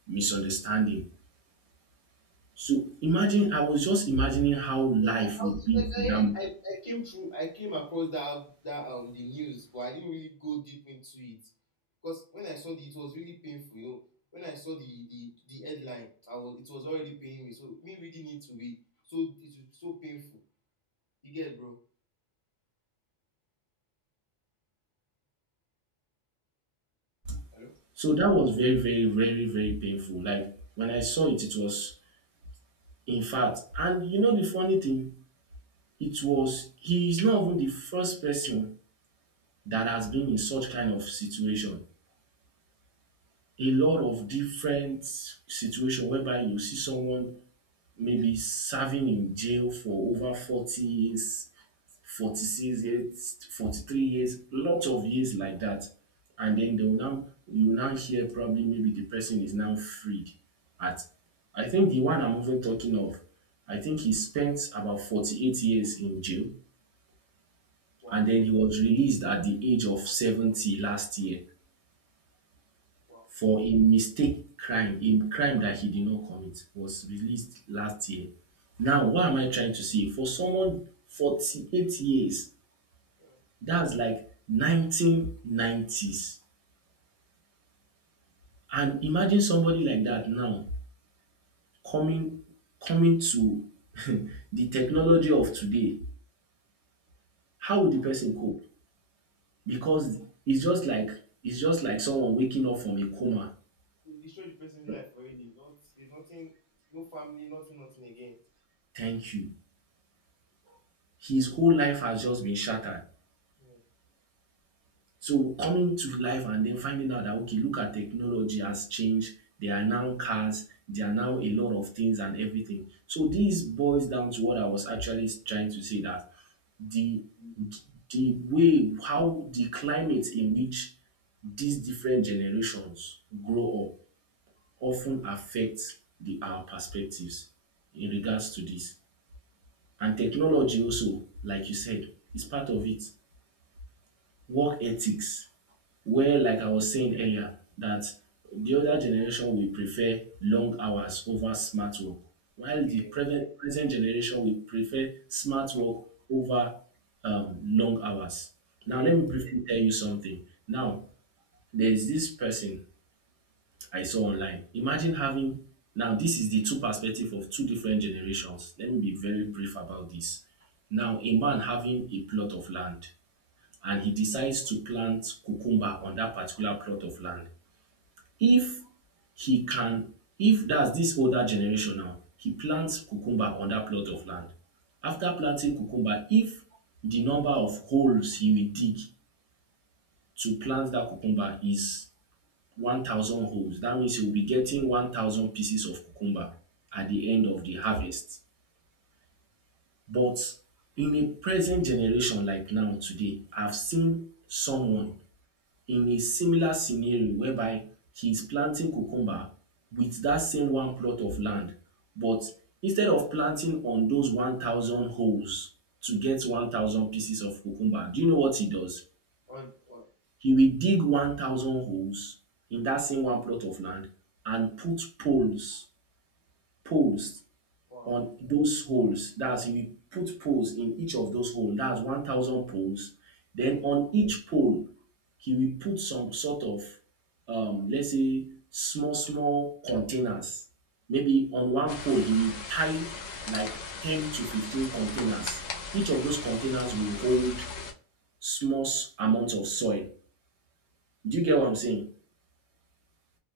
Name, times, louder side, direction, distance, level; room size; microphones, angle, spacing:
voice 1, 0.1-1.1 2.6-6.3 27.3-27.4 28.0-31.9 33.1-35.2 36.0-38.7 39.7-41.8 43.6-47.4 48.0-51.4 52.1-55.9 56.4-60.3 60.8-61.0 61.5-63.2 63.7-66.6 68.1-71.4 73.4-78.3 78.8-80.8 81.1-82.5 83.6-84.2 84.5-86.4 88.7-90.7 91.8-92.4 92.8-93.7 93.9-96.0 97.6-98.5 99.7-103.5 108.9-109.5 111.2-113.0 115.2-119.3 119.6-126.2 126.8-127.2 127.6-127.8 128.1-130.9 131.4-133.9 134.8-135.9 136.2-137.5 137.9-138.9 140.0-142.1 142.3-143.1 144.5-145.4 146.1-148.1 148.4-152.2 152.6-156.0 156.3-156.8 157.2-158.5 158.9-160.4 160.7-161.0 161.7-162.8 163.9-165.6 166.0-170.4 170.9-173.1 173.8-177.4 178.4-178.8 179.4-180.1 180.4-184.5 185.0-186.6 187.0-189.1 190.4-192.1 192.8-196.5 196.9-198.2 200.1-200.6 201.0-204.2 204.5-205.1 205.9-207.9 208.2-209.5 209.9-211.7 212.2-212.5 212.8-215.7 216.0-219.0 220.4-222.3 222.7-224.1 224.4-225.8 226.9-227.4 228.1-233.1 233.5-234.9 235.4-237.0 237.5-240.6 241.1-243.1 243.5-243.7 244.0-245.6 245.9-247.7 248.4-250.1 251.2-252.1, right 3 dB, 75° right, 1.0 m, -28 dB
voice 2, 5.0-11.4 12.0-14.0 14.3-18.8 19.1-20.4 21.2-21.8 27.5-27.7 54.8-54.9 68.0-68.2 73.1-73.3 76.0-76.1 83.2-83.4 97.9-98.0 104.0-106.5 106.9-108.4 113.6-113.8 127.4-127.5 152.8-153.1 158.9-159.2 197.4-197.6 204.9-205.1 219.5-220.1 227.9-228.1 233.6-233.8, equal, 30° left, 0.9 m, -40 dB
sound 1, 241.9-247.9, left 4 dB, 75° left, 1.0 m, -38 dB
2.5 x 2.0 x 2.4 m
omnidirectional pair, 1.2 m